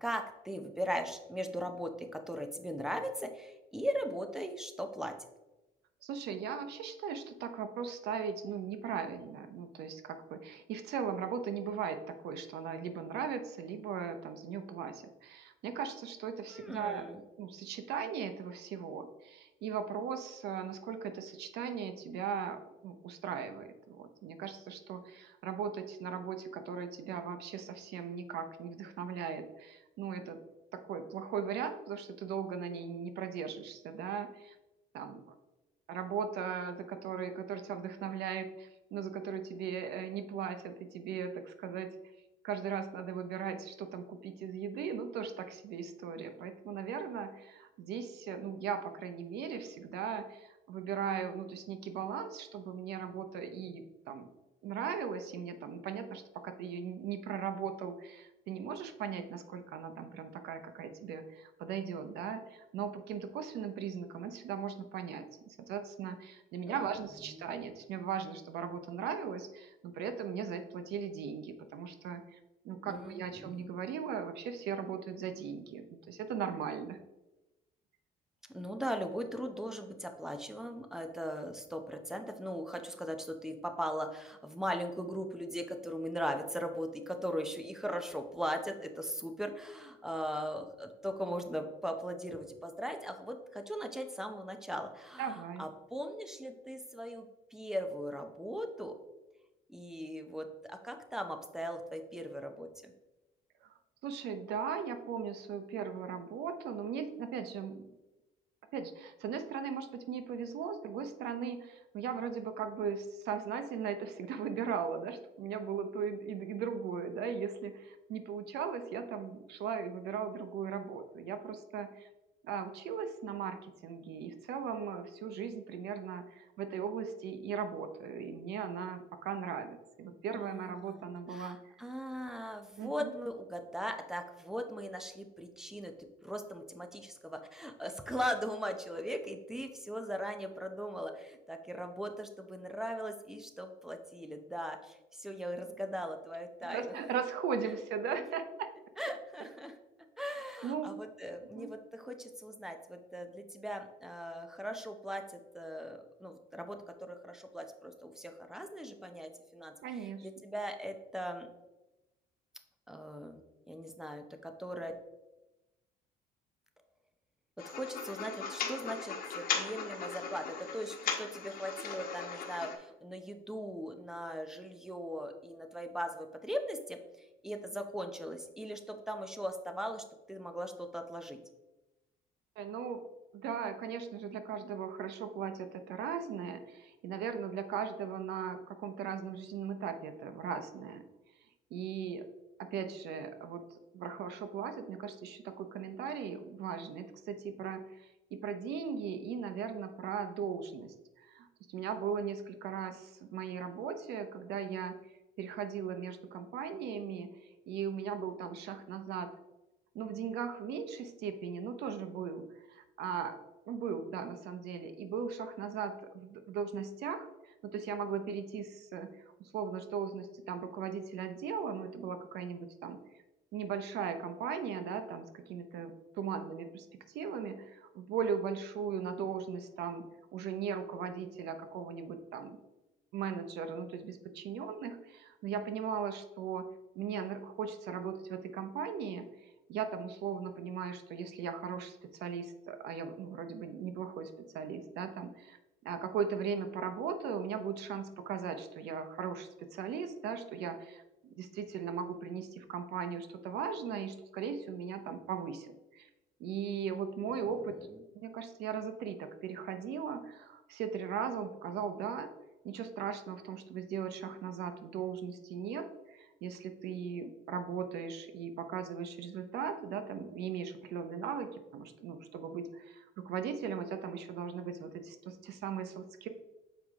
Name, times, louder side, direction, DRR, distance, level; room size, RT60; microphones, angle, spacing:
voice 1, 0.0-5.1 16.5-17.2 66.7-66.9 67.3-67.6 72.9-73.7 78.5-97.3 97.5-98.9 99.7-102.9 130.3-135.9 136.2-147.0 149.0-149.8 150.2-161.5 162.9-163.4 163.7-164.9 167.7-177.0 177.4-181.4 257.2-257.4 257.9-258.0, equal, 5° right, 6 dB, 0.8 m, -39 dB
voice 2, 6.0-30.4 30.7-34.6 34.9-35.2 35.9-41.9 42.4-54.3 54.6-72.4 72.6-77.0 95.2-95.7 103.6-103.7 104.0-107.9 108.7-122.1 122.4-131.6 132.8-133.1 146.7-148.7 150.6-150.9 151.5-151.7 159.8-160.3 182.6-183.0 183.3-191.1 191.7-192.3 192.6-205.0 205.4-207.3 207.7-209.3 209.9-213.4 213.7-223.0 223.5-232.6 233.1-236.7 236.9-245.6 245.8-256.1 256.4-257.8 258.1-262.3 262.6-276.3, right 7 dB, 80° right, 9 dB, 0.7 m, -38 dB
sound 1, 167.6-172.7, left 6 dB, 55° left, 1.2 m, -38 dB
7.0 x 4.7 x 3.6 m, 1.0 s
cardioid pair, 110°, 17 cm